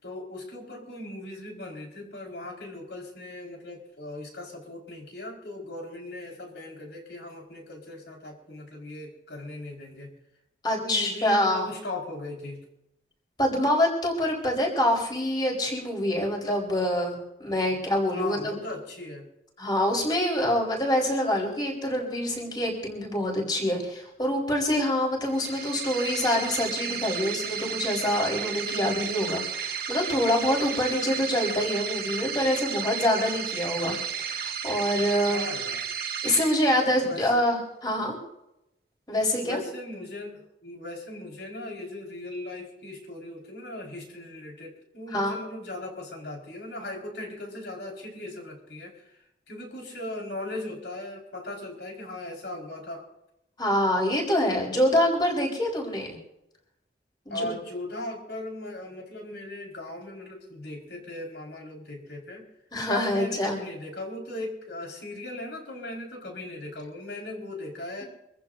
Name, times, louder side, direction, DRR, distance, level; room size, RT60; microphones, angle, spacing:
voice 1, 0.0-10.1 10.7-12.6 18.1-19.3 35.3-35.8 37.0-37.2 39.4-53.1 57.3-62.4 62.9-68.0, left 1 dB, 80° left, 0 dB, 4.8 m, -38 dB
voice 2, 10.6-11.7 13.4-18.6 19.6-35.4 36.2-38.2 39.1-39.6 45.1-45.4 53.6-56.1 57.3-57.5 62.7-63.6, left 1 dB, 25° left, -2 dB, 4.3 m, -26 dB
sound 1, 25.3-37.2, right 7 dB, 55° right, 1.2 m, -33 dB
26.5 x 15.0 x 2.7 m, 0.86 s
head